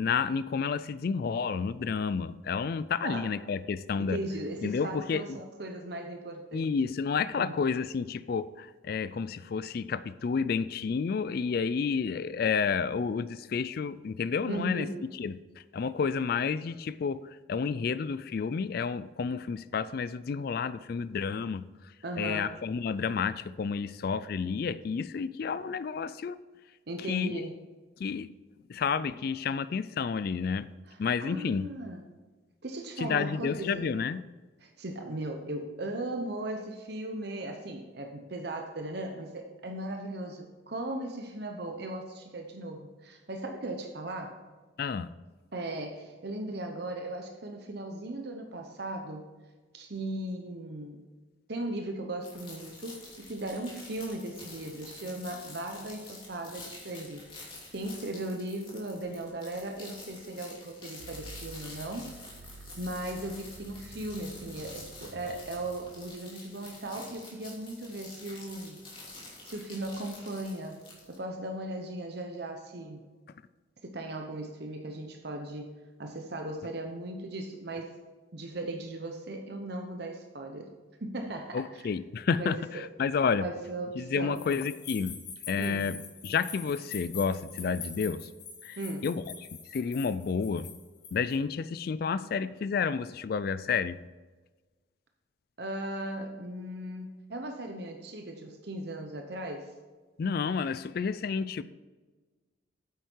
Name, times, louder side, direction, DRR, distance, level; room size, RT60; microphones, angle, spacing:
voice 1, 0.0-4.2 4.6-5.4 6.5-14.9 15.2-15.4 15.7-21.6 22.2-26.4 27.1-27.5 28.0-28.3 28.7-30.7 31.0-31.7 33.0-34.2 44.8-45.1 81.5-83.5 84.0-85.2 85.5-86.0 86.2-88.3 88.6-89.2 89.5-90.7 91.1-94.0 100.2-101.6, left 5 dB, 50° left, 16 dB, 0.3 m, -30 dB
voice 2, 4.0-6.7 7.3-7.5 14.5-15.0 22.0-22.5 26.9-27.6 30.9-32.0 32.6-33.9 34.6-44.4 45.5-49.3 49.7-51.0 51.5-57.2 57.7-62.1 62.8-68.8 69.4-73.0 73.8-75.7 76.0-77.9 78.3-80.7 81.0-81.9 82.4-82.6 83.4-84.4 85.6-85.9 88.8-89.1 95.6-99.7, right 1 dB, 55° right, 3 dB, 0.9 m, -37 dB
sound 1, 52.2-71.2, left 2 dB, 25° left, 2.7 m, -48 dB
sound 2, 61.0-66.2, right 4 dB, 75° right, 0.5 m, -50 dB
sound 3, 84.4-91.3, left 6 dB, 70° left, 3.1 m, -44 dB
9.4 x 8.0 x 4.6 m, 1.3 s
head